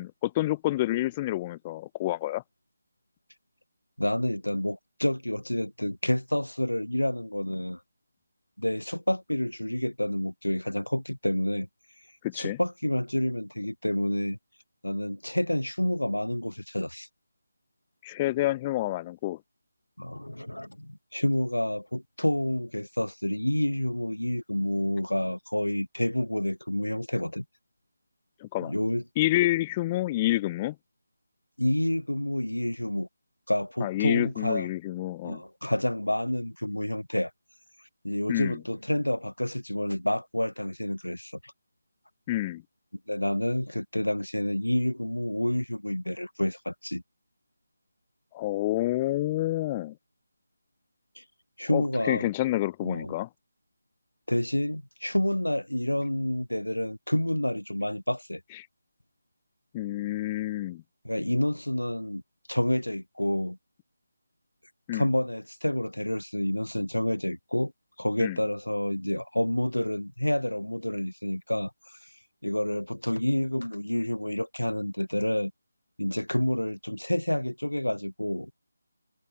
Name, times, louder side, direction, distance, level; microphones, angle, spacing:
voice 1, 0.0-2.4 12.2-12.6 18.0-19.4 28.4-28.7 29.2-30.8 33.8-35.4 38.3-38.6 42.3-42.6 48.3-49.9 51.7-53.3 59.7-60.8 64.9-65.1 68.2-68.4, left 16 dB, 15° left, 0.4 m, -28 dB
voice 2, 4.0-7.8 8.6-11.7 12.3-14.4 14.8-17.1 20.0-27.4 28.6-29.0 31.6-33.1 33.5-34.7 35.2-37.3 38.0-41.5 43.1-47.0 51.2-51.3 51.6-52.3 52.8-53.2 54.3-58.4 61.0-62.2 62.5-63.6 64.9-67.7 68.0-72.0 72.4-75.5 76.0-78.6, left 1 dB, 85° left, 1.0 m, -29 dB
figure-of-eight pair, 155°, 0 cm